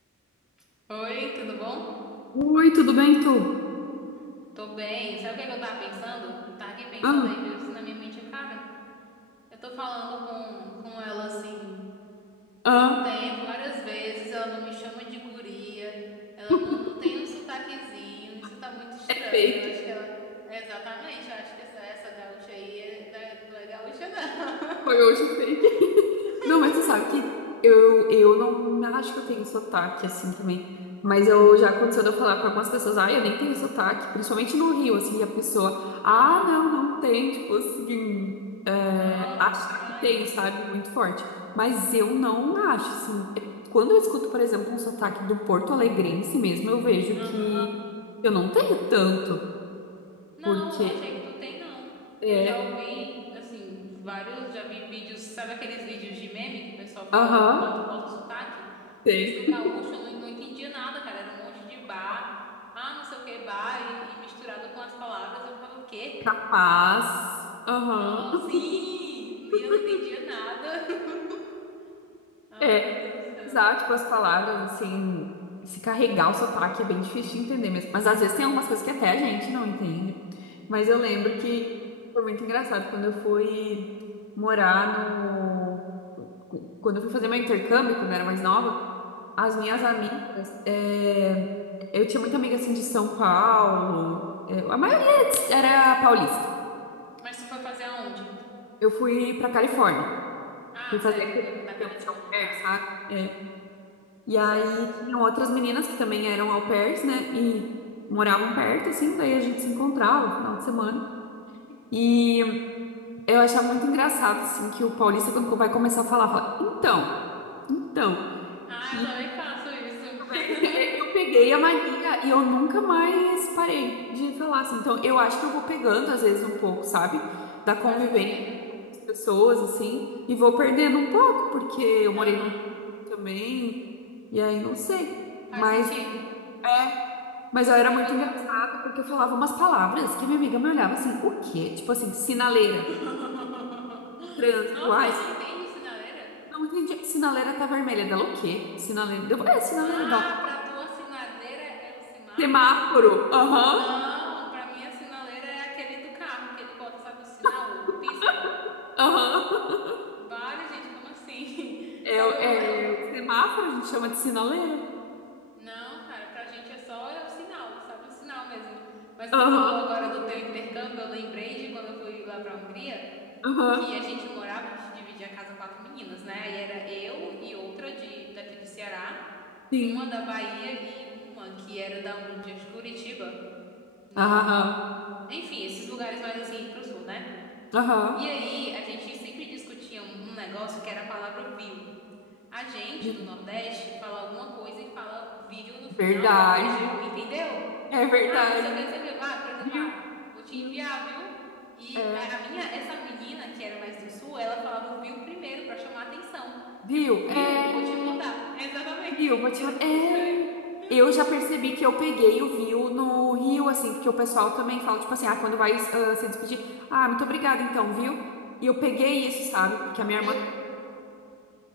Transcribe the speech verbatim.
Oi, tudo bom? Oi, tudo bem, tu? Tô bem. Sabe o que é que eu tava pensando? Eu tava aqui pensando Ah, aí, veio assim na minha mente, cara, eu tô falando com, com ela assim, um ah, tempo, várias vezes, ela não me chama de guria, ela não, não tem um sotaquezinho, isso tá muito é estranho. Eu acho que fake. ela. Exatamente, eu acho que essa, essa gaúcha aí é- não é, não é gaúcha, não. Foi hoje fake. Não, mas tu sabe que eu, eu não acho que eu tenho sotaque assim também. Mas eu já aconteceu de eu falar pra algumas pessoas, ah, eu nem tenho sotaque, principalmente no Rio, assim, e a pessoa, ah, não, não tem, tipo assim, é, Nossa, achar que tem, ai. sabe, muito forte. Mas eu não acho, assim, é- quando eu escuto, por exemplo, um sotaque do Porto Alegrense mesmo, eu vejo Aham. que eu não tenho tanto, Não, não achei que porque tu tem, não. Eu já é. ouvi, assim, vários, já vi vídeos, sabe aqueles vídeos de meme que o pessoal fica bota, Aham, bota sotaque? Esse do tem. gaúcho eu não, não entendia nada, cara. Era um monte de bar, ah, não sei o que, bar, e, e misturado com as palavras. Eu ficava, o quê? Capaz. Aham. Não, sim! E eu não entendia nada. Ai, meu Deus do É, céu. usar, tipo, as palavras, assim, se carregar o sotaque é bem difícil de entender mesmo. Mas às vezes tem algumas coisas que até a gente não entende. Mas eu lembro que foi muito engraçado quando eu fui morar no. Quando eu fui fazer meu intercâmbio, quando eu era mais nova, as minhas amigas. é, Eu tinha muita amiga assim de São Paulo. é, A maioria era paulista. Mas tu foi fazer aonde? Eu fui pra Califórnia. Fui Ah, fazer sério, aquele da campo de au Califórnia, pair, tá. sabe? É. E aí Certo. tinham outras meninas que também eram au pairs, né? E moravam perto, assim, daí a gente se encontrava no final de semana. E eu achava muito engraçado, assim, que o paulista, quando vai começar a falar, fala, então, então. Ah, eu também faço isso. Eu peguei a mania e eu nunca mais parei de falar assim. Então, eu acho que eu vou pegando, às vezes, um pouco, sabe? Da Faz convivência sentido. com as pessoas, assim, e vou perdendo um pouco, porque eu morei no Aham. Rio também, e aí não sei. Faz Mas, sentido. é, mas eu era muito Eu. engraçado, porque eu falava umas palavras que minha amiga me olhava assim, o quê? Tipo assim, sinaleira, trânsito, Nossa, ai, ela não entende sinaleira? não entendi. Sinaleira tá vermelha dela, o quê? Sinaleira, eu, é, sinaleira dela. Ah, pra tu a sinaleira é o semáforo? Semáforo, aham. Não, pra mim a sinaleira é aquele do carro, que ele bota, sabe, o sinal, o pisca. Aham. Vale, gente, como assim? É, Sabe, eu, é, eu... semáforo a gente chama de sinaleira. Não, cara, pra gente é só é o sinal, sabe, o sinal mesmo. Mas tu falou Aham, agora do teu intercâmbio, eu lembrei de quando eu fui lá pra Hungria, aham, que a gente morava, a gente dividia a casa com quatro meninas, né? E era eu e outra de, daqui do Ceará, uma sim. da Bahia e uma que era da onde? De Curitiba. Aham, Não. Enfim, esses lugares mais assim pro sul, né? E aham. aí a gente sempre discutia um, um negócio que era a palavra viu. A gente do Nordeste fala alguma coisa e fala viu no final do Verdade. adjetivo, entendeu? É Ah, não sei o que, não verdade. sei o que. Ah, por exemplo, Viu? ah, vou te enviar, viu? E a a É, minha, essa menina, que era mais do sul, ela falava o viu primeiro pra chamar atenção. Tipo, viu? viu? Vou te É, mandar. Exatamente. viu? Vou te... Era muito estranho. É. Eu já percebi que eu peguei o viu no Rio, assim, porque o pessoal também fala, tipo assim, ah, quando vai ah, se despedir, ah, muito obrigada então, viu? E eu peguei isso, sabe? Porque a minha irmã Eu,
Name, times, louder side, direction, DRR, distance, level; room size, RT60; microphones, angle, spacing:
voice 1, 0.9-1.8 4.6-8.6 9.6-11.8 12.7-15.9 16.4-20.1 20.5-25.2 25.6-25.8 26.4-27.0 36.0-36.5 38.9-39.4 39.7-40.2 47.1-47.6 50.4-52.0 52.2-58.5 59.1-62.3 62.7-66.2 67.9-71.4 71.7-71.9 72.5-73.6 81.2-81.6 89.7-89.9 97.2-98.3 100.7-102.6 104.5-104.7 118.7-121.0 121.3-121.7 127.9-128.6 132.1-132.6 135.5-136.2 137.9-138.4 142.9-146.3 149.8-152.9 153.7-158.2 160.2-163.0 165.6-168.8 169.2-173.0 173.8-179.2 179.8-183.4 184.1-184.5 185.3-187.2 188.1-191.8 192.5-197.6 198.3-200.0 200.3-201.3 201.7-206.5 206.9-210.4 210.8-211.3 220.2-220.3, equal, 5° right, -4 dB, 2.4 m, -37 dB
voice 2, 2.3-3.5 7.0-7.3 12.6-13.0 16.5-16.6 19.1-19.5 24.9-25.9 26.2-27.2 27.6-30.6 31.0-38.3 38.7-41.1 41.6-43.3 43.7-47.7 48.2-49.4 50.5-50.9 52.2-52.5 57.1-57.7 59.1-59.3 66.3-67.0 67.7-68.4 69.7-70.0 72.6-72.8 73.5-75.3 75.6-80.1 80.4-81.7 82.1-83.9 84.4-85.8 86.2-88.7 89.4-91.5 91.9-96.3 98.8-100.1 100.9-101.5 101.8-101.9 102.3-102.8 103.1-103.3 104.3-107.6 108.1-111.0 111.9-112.6 113.3-117.1 117.7-118.2 118.9-119.1 120.3-128.3 129.1-130.0 130.3-132.5 133.1-133.7 134.3-135.1 135.5-135.9 136.6-136.9 137.5-138.7 139.0-142.9 144.4-145.1 146.5-150.2 152.4-153.8 157.4-157.5 158.2-158.6 159.0-160.0 162.1-164.8 169.3-169.7 173.4-173.8 179.7-180.0 184.2-184.7 187.7-188.2 193.0-193.1 196.0-196.9 197.9-198.8 199.7-199.9 200.5-200.7 201.9-202.2 206.8-208.2 209.2-210.5 210.9-218.1 218.6-220.3, left 5 dB, 65° left, 7 dB, 0.5 m, -23 dB
13.0 x 11.0 x 6.1 m, 2.7 s
head